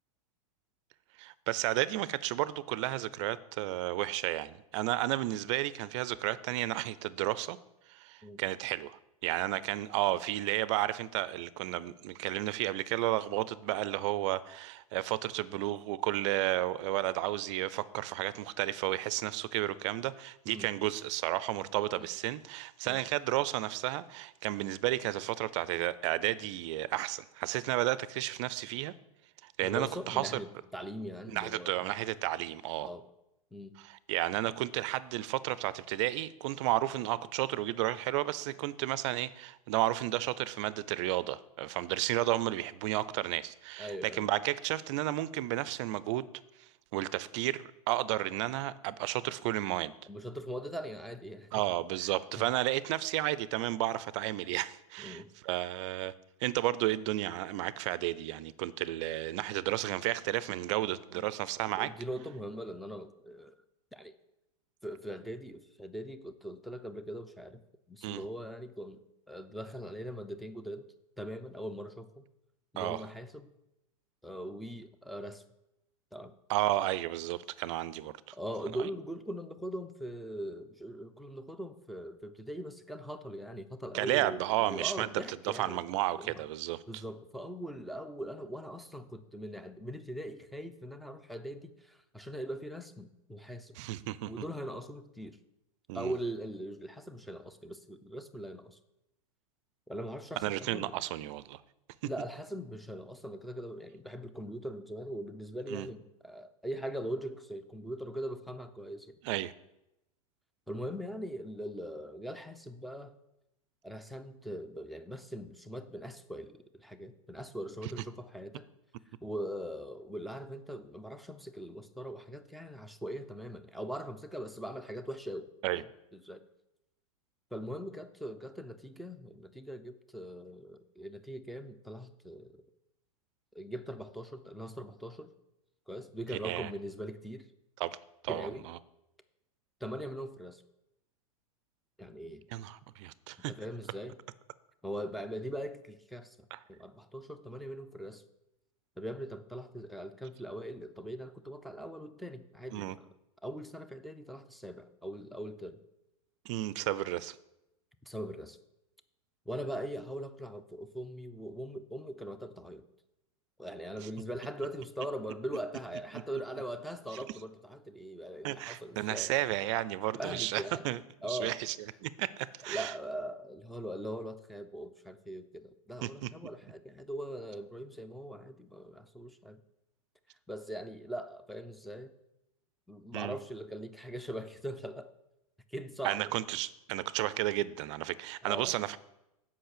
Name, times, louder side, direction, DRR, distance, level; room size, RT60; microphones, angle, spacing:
voice 1, 1.2-7.6 7.9-28.9 29.4-30.3 31.3-32.9 33.8-46.3 46.9-49.9 51.5-56.1 56.4-61.9 68.0-68.2 72.8-73.0 76.5-78.3 83.9-87.0 93.8-94.3 95.9-96.1 100.4-101.6 105.7-105.9 109.2-109.5 125.6-125.8 136.4-136.7 137.8-138.0 138.2-138.8 142.5-143.5 146.5-146.6 152.7-153.0 156.5-157.4 168.4-171.0 171.3-171.8 172.0-172.9 176.0-176.3 183.1-183.4 186.0-189.0, right 16 dB, 50° right, 18 dB, 0.5 m, -32 dB
voice 2, 29.6-31.8 32.8-33.1 33.5-33.8 43.8-44.3 50.1-51.6 52.0-52.5 55.0-55.3 61.1-61.2 61.7-63.5 63.9-64.1 64.8-67.6 67.9-69.0 69.3-70.8 71.2-72.3 72.7-73.5 74.2-75.4 76.1-76.4 78.3-85.8 86.2-86.4 86.9-93.8 94.3-95.4 95.9-98.8 99.9-100.9 102.0-109.1 110.7-113.2 113.8-118.7 119.2-125.9 126.1-126.4 127.5-132.6 133.5-135.3 135.9-137.5 138.3-138.7 139.8-140.6 142.0-142.4 143.5-144.2 144.8-148.2 149.0-153.1 153.4-155.8 158.0-158.6 159.5-162.8 163.6-169.3 170.2-170.9 171.2-171.6 172.7-179.6 180.5-182.2 182.9-185.1 185.7-186.3 188.4-188.8, equal, ahead, 10 dB, 0.6 m, -41 dB
7.8 x 5.5 x 6.7 m, 0.89 s
hypercardioid pair, 105°, 19 cm